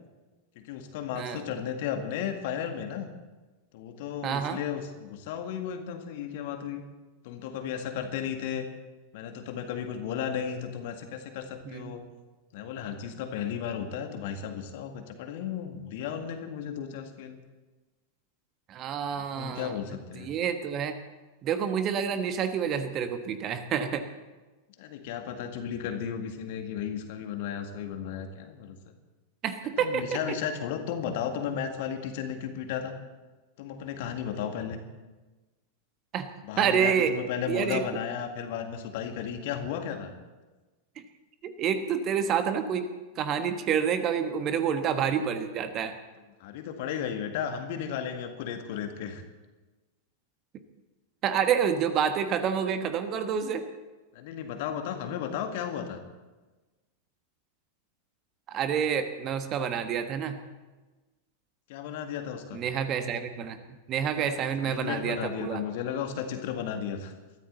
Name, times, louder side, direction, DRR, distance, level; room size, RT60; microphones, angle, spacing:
voice 1, 0.6-3.1 3.7-6.8 7.2-8.6 9.1-12.0 12.5-17.4 19.1-20.3 24.8-28.8 29.8-32.9 33.6-34.8 36.4-40.1 46.4-49.2 54.1-56.0 61.7-62.6 64.6-67.1, left 8 dB, 50° left, 6 dB, 2.0 m, -34 dB
voice 2, 4.2-4.6 11.6-12.0 18.7-19.7 20.1-20.9 21.4-24.1 29.4-30.4 36.1-36.3 36.6-37.1 37.5-37.8 41.4-42.9 43.1-45.9 51.2-53.6 58.5-60.4 62.5-63.6 63.9-65.6, right 7 dB, 35° right, 9 dB, 1.3 m, -28 dB
21.5 x 14.0 x 4.0 m, 1.2 s
figure-of-eight pair, 90°, 0 cm